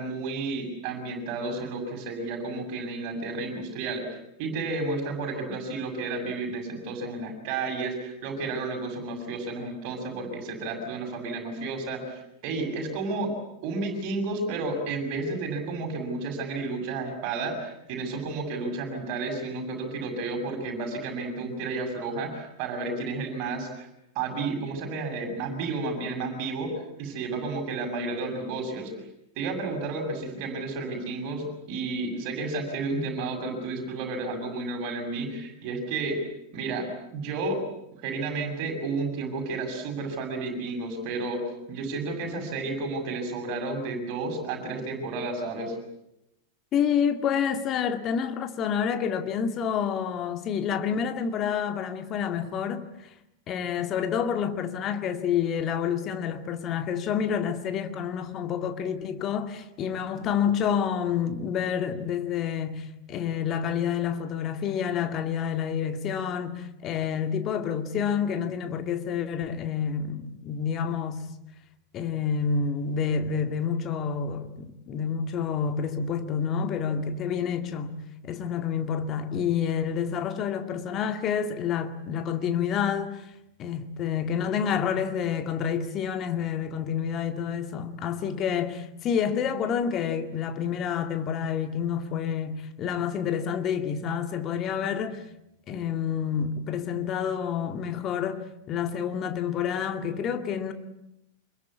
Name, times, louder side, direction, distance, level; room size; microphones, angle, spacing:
voice 1, 0.0-13.3 13.6-23.9 24.1-28.9 29.3-36.2 36.5-37.6 38.0-41.4 41.7-45.8, right 3 dB, 45° right, 6.8 m, -32 dB
voice 2, 46.7-53.1 53.5-71.2 71.9-83.2 83.6-95.2 95.7-100.7, left 7 dB, 30° left, 2.2 m, -28 dB
26.0 x 22.0 x 8.5 m
figure-of-eight pair, 90°, 0 cm